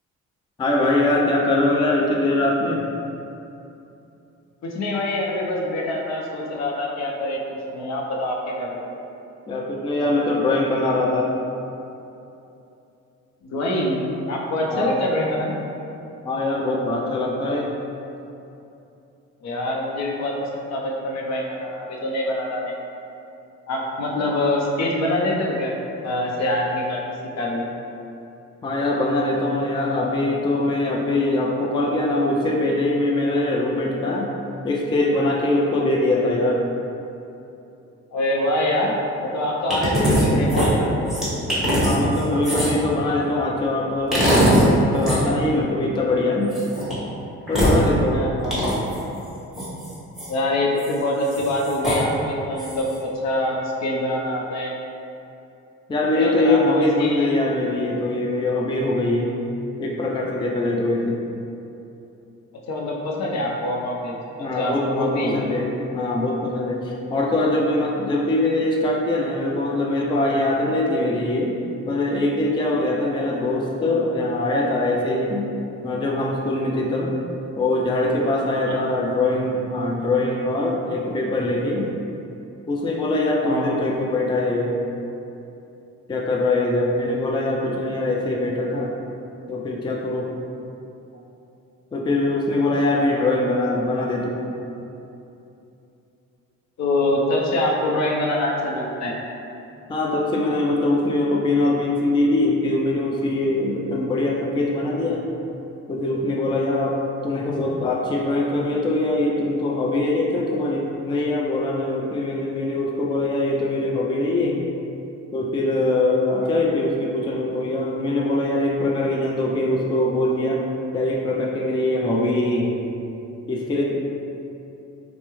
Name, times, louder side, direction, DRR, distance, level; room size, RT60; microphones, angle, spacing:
voice 1, 0.6-2.8 9.5-11.3 14.7-14.9 16.2-17.7 28.6-34.3 34.6-36.6 41.8-46.5 47.5-48.3 55.9-59.4 59.8-61.2 64.4-71.5 71.9-75.4 75.8-77.1 77.6-81.9 82.7-84.8 86.1-88.9 89.5-90.3 91.9-94.4 99.9-105.3 105.9-114.6 115.3-120.6 120.9-122.8 123.5-123.8, left 2 dB, 15° left, -2 dB, 0.4 m, -22 dB
voice 2, 4.6-8.9 13.4-14.0 14.3-15.5 19.4-22.7 23.7-25.7 26.0-27.0 27.4-27.6 38.1-38.9 39.2-40.9 48.1-48.6 50.3-54.7 56.1-57.3 62.7-65.5 78.7-78.8 83.4-83.8 93.1-93.2 96.8-99.2 116.4-116.6, left 1 dB, 65° left, -2 dB, 0.6 m, -25 dB
sound 1, 39.7-40.2 40.5-42.9 44.1-44.7 45.0-45.2 46.5-46.9 47.5-47.8 48.4-49.0 49.5-50.3 50.8-50.9 51.2-52.0 52.6-53.0, equal, ahead, 1.3 m, -21 dB
4.4 x 2.1 x 3.0 m, 2.8 s
cardioid pair, 90°, 30 cm